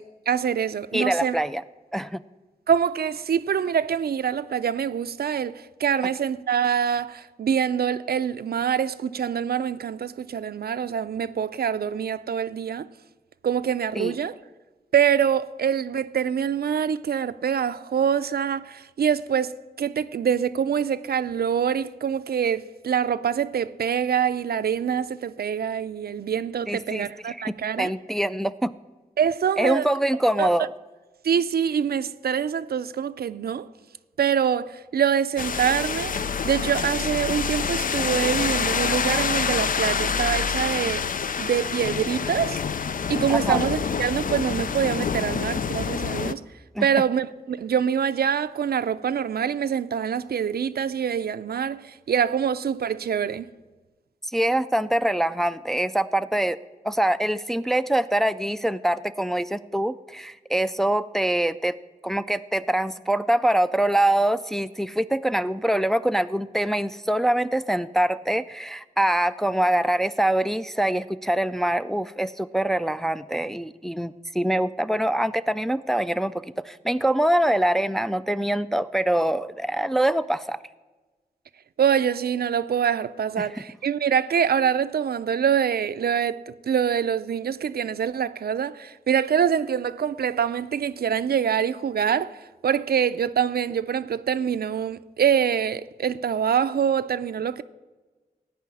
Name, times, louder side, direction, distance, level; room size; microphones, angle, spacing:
voice 1, 0.3-1.4 2.7-12.9 13.4-14.3 14.9-27.9 29.2-29.9 30.4-30.5 31.2-33.7 34.2-36.1 36.4-41.0 41.4-42.6 43.1-46.4 46.8-51.8 52.1-53.5 81.8-92.3 92.6-97.6, right 8 dB, 85° right, 0.5 m, -25 dB
voice 2, 0.9-1.6 1.9-2.2 13.9-14.2 26.7-28.7 29.6-30.7 43.3-43.6 46.8-46.9 54.2-56.6 56.8-61.8 62.0-80.6 83.4-83.6, right 1 dB, ahead, 0.4 m, -24 dB
sound 1, 35.4-46.3, left 6 dB, 60° left, 0.5 m, -27 dB
16.5 x 5.6 x 9.8 m
wide cardioid pair, 115°, 16 cm